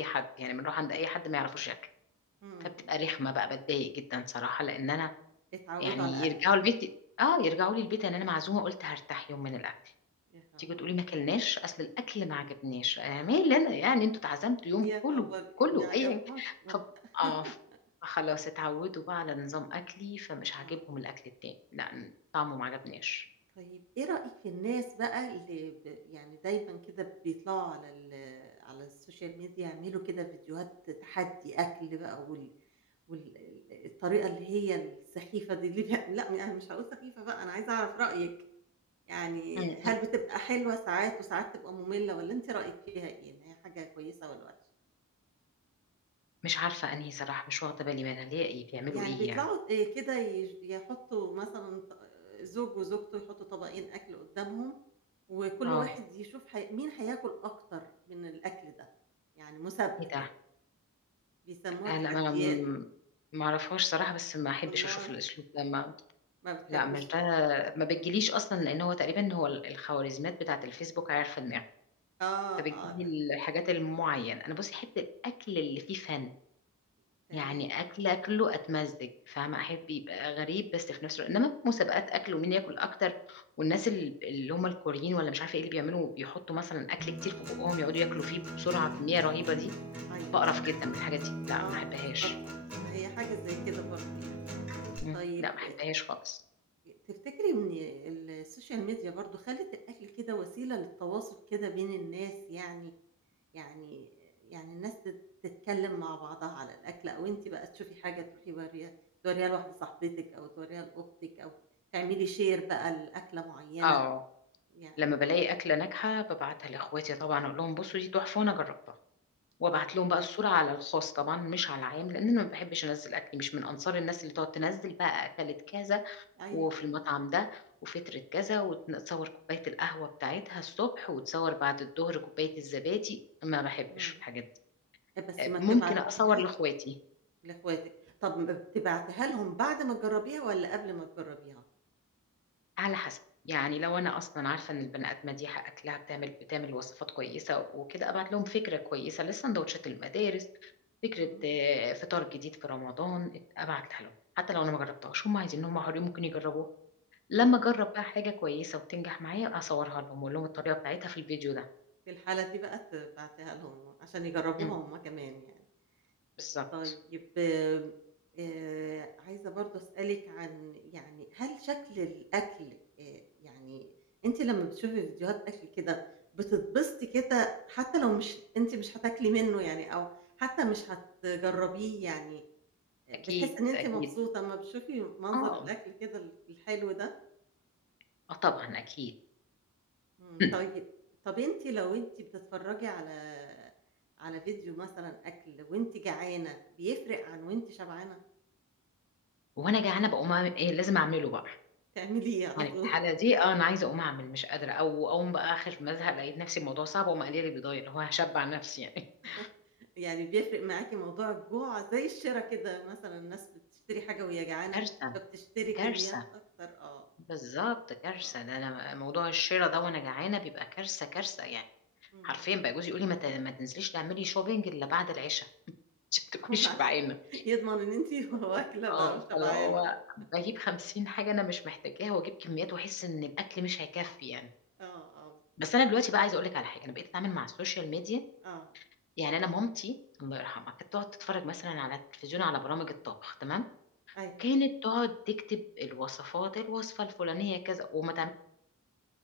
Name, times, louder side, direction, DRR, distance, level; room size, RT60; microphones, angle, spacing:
voice 1, 0.0-1.7 2.6-5.1 5.8-6.9 7.2-9.7 10.6-15.3 15.6-16.8 17.1-17.5 18.0-21.1 21.4-23.2 39.6-39.7 46.4-49.4 55.6-55.9 60.1-60.3 61.9-62.8 63.3-65.9 66.7-71.6 72.6-76.3 77.3-89.7 90.3-91.2 91.5-92.3 95.0-96.4 113.8-114.2 115.0-118.7 119.6-126.2 126.5-133.2 133.4-134.4 135.4-136.9 142.8-143.2 143.4-150.7 151.0-153.3 153.6-154.1 154.5-156.7 157.3-161.7 164.6-164.7 166.4-166.9 183.3-184.1 185.3-185.7 188.4-189.1 190.4-190.5 199.6-201.6 202.6-208.9 209.2-209.5 214.7-215.1 215.8-216.2 217.3-217.8 218.0-221.6 222.2-225.5 226.1-226.2 226.5-227.4 228.5-228.6 228.9-234.5 235.6-238.2 238.7-238.8 239.2-240.6 240.9-243.6 244.4-248.3, left 6 dB, 50° left, 11 dB, 0.3 m, -32 dB
voice 2, 2.4-2.8 5.7-6.3 10.3-10.7 14.8-15.4 15.7-16.7 17.2-17.3 20.6-20.8 23.6-30.7 31.0-32.5 33.1-38.3 39.1-44.5 48.9-53.2 53.5-54.7 55.3-58.7 59.4-59.9 61.5-62.6 64.7-65.1 66.4-67.0 72.2-72.9 77.3-77.7 79.6-79.7 90.1-90.3 91.6-91.9 92.2-92.3 92.8-94.4 95.1-95.8 97.1-99.6 100.0-102.9 103.5-104.1 104.4-105.1 105.7-108.9 109.2-111.0 111.4-111.5 111.9-114.0 114.8-115.0 119.7-119.8 126.4-126.7 133.9-134.1 135.2-135.9 136.3-136.4 137.4-137.8 138.2-141.6 151.2-151.5 157.4-157.5 162.1-165.5 166.7-167.9 168.3-173.9 174.2-176.0 176.3-180.1 180.4-182.4 183.1-186.3 186.7-187.1 190.2-190.7 191.2-192.1 192.5-193.7 194.2-198.2 202.0-202.9 209.4-209.5 210.0-213.4 213.9-214.8 215.3-216.2 216.6-217.0 218.2-218.3 222.1-222.3 226.5-226.8 227.5-229.8 234.8-235.4 238.4-238.6 244.1-244.4, right 6 dB, 55° right, 5 dB, 0.3 m, -36 dB
Acoustic guitar, 87.0-95.0, right 1 dB, 5° right, 0.6 m, -40 dB
6.9 x 2.4 x 2.9 m, 0.70 s
head